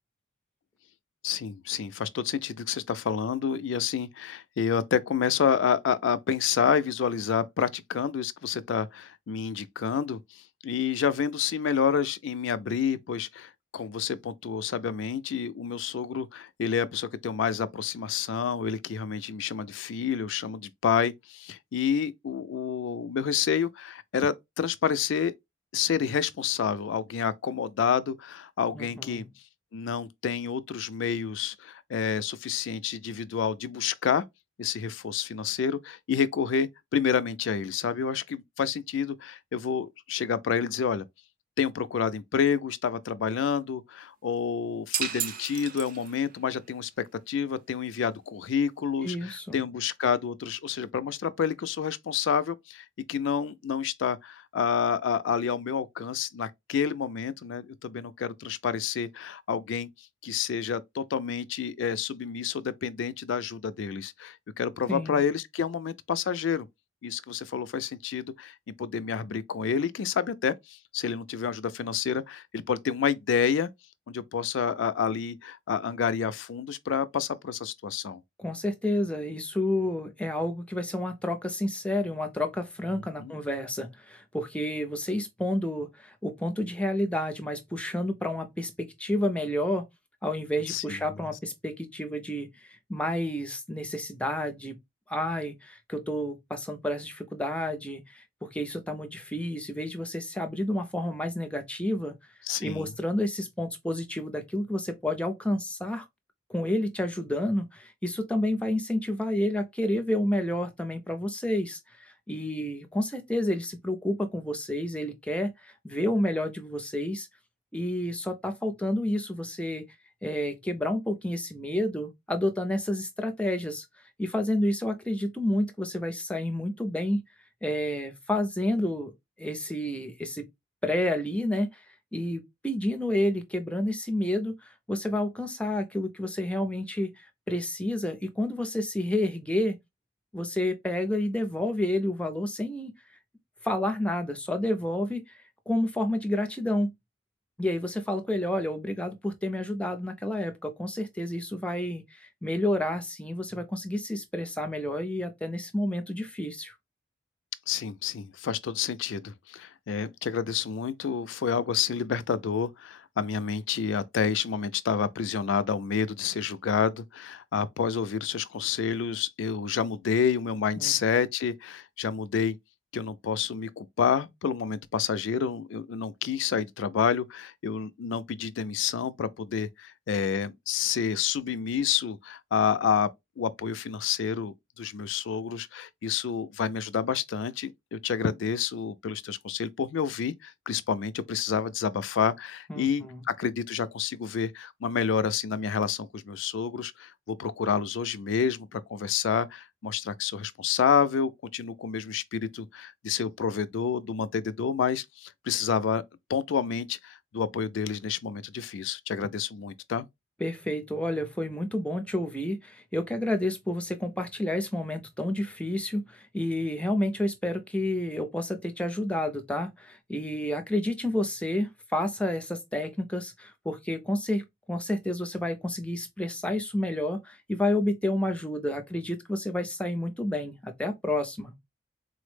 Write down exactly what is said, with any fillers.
Sim, sim, faz todo sentido o que você está falando e, assim, eu até começo a a a pensar e visualizar praticando isso que você está me indicando, e já vendo se melhoras em me abrir, pois, como você pontuou sabiamente, o meu sogro, ele é a pessoa que eu tenho mais aproximação, ele que realmente me chama de filho, eu chamo de pai, e o o meu receio era transparecer ser irresponsável, alguém acomodado, alguém que Uhum. não tem outros meios, eh, suficiente individual de buscar esse reforço financeiro e recorrer primeiramente a ele, sabe. Eu acho que faz sentido, eu vou chegar para ele e dizer: "Olha, tenho procurado emprego, estava trabalhando ou fui demitido, é o momento, mas já tenho uma expectativa, tenho enviado currículos, Isso. tenho buscado outros", ou seja, para mostrar para ele que eu sou responsável e que não não está, a a ali ao meu alcance naquele momento, né. Eu também não quero transparecer alguém que seja totalmente, eh, submisso ou dependente da ajuda deles. Eu quero provar para Sim. eles que é um momento passageiro. Isso que você falou faz sentido, em poder me abrir com ele e quem sabe até, se ele não tiver uma ajuda financeira, ele pode ter uma ideia onde eu possa a ali, a angariar fundos para passar por essa situação. Com certeza, isso é algo que vai ser uma troca sincera e uma troca franca na Uhum, conversa, porque você expondo o ponto de realidade, mas puxando para uma perspectiva melhor, ao invés de puxar para sim, uma perspectiva de mais necessidade, "Ai, que eu estou passando por essa dificuldade, porque isso está muito difícil", em vez de você se abrir de uma forma mais negativa e sim, mostrando esses pontos positivos daquilo que você pode alcançar com ele te ajudando, isso também vai incentivar ele a querer ver o melhor também para vocês. E com certeza ele se preocupa com vocês, ele quer ver o melhor de vocês e só está faltando isso, você, eh, quebrar um pouquinho esse medo adotando essas estratégias. E fazendo isso, eu acredito muito que você vai sair muito bem, eh, fazendo esse esse pré ali, né, e pedindo ele, quebrando esse medo, você vai alcançar aquilo que você realmente precisa e quando você se reerguer, você pega e devolve ele o valor sem falar nada, só devolve como forma de gratidão. E aí você fala com ele: "Olha, obrigado por ter me ajudado naquela época, com certeza isso vai melhorar sim, você vai conseguir se expressar melhor e até nesse momento difícil". sim, sim, faz todo sentido. Eh, te agradeço muito, foi algo, assim, libertador. A minha mente até este momento estava aprisionada ao medo de ser julgado. Após ouvir os seus conselhos, eu já mudei o meu Hum, mindset, já mudei que eu não posso me culpar pelo momento passageiro, eu eu não quis sair do trabalho, eu não pedi demissão para poder, eh, ser submisso a a o apoio financeiro dos meus sogros. Isso vai me ajudar bastante. Eu te agradeço pelos teus conselhos, por me ouvir, principalmente, eu precisava desabafar e uhum. acredito já consigo ver uma melhora, assim, na minha relação com os meus sogros. Vou procurá-los hoje mesmo para conversar, mostrar que sou responsável, continuo com o mesmo espírito de ser o provedor, do mantenedor, mas precisava pontualmente do apoio deles neste momento difícil. Te agradeço muito, tá? Perfeito. Olha, foi muito bom te ouvir. Eu que agradeço por você compartilhar esse momento tão difícil e realmente eu espero que eu possa ter te ajudado, tá? E acredite em você, faça essas técnicas, porque com cer com certeza você vai conseguir expressar isso melhor e vai obter uma ajuda. Acredito que você vai sair muito bem. Até a próxima.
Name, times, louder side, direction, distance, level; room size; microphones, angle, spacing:
voice 1, 1.2-10.2 10.6-25.3 25.7-29.2 29.7-34.2 34.6-41.0 41.6-46.9 47.3-59.9 60.2-66.7 67.0-73.7 74.1-78.2 83.2-83.3 90.7-91.0 102.5-102.9 157.7-172.6 172.9-183.1 183.4-193.1 193.4-206.0 206.3-210.1, left 7 dB, 70° left, 0.3 m, -29 dB
voice 2, 28.7-29.3 49.0-49.6 64.9-65.2 78.4-89.8 90.2-94.8 95.1-102.1 102.6-106.1 106.5-117.3 117.7-119.9 120.2-123.8 124.2-127.2 127.6-129.1 129.4-130.5 130.8-131.8 132.1-139.8 140.3-142.9 143.6-145.3 145.7-146.9 147.6-156.7 170.8-171.0 192.7-193.3 210.4-231.5, left 1 dB, 5° left, 0.4 m, -30 dB
sound 1, 44.9-46.4, right 8 dB, 45° right, 0.5 m, -33 dB
3.8 x 2.0 x 3.2 m
head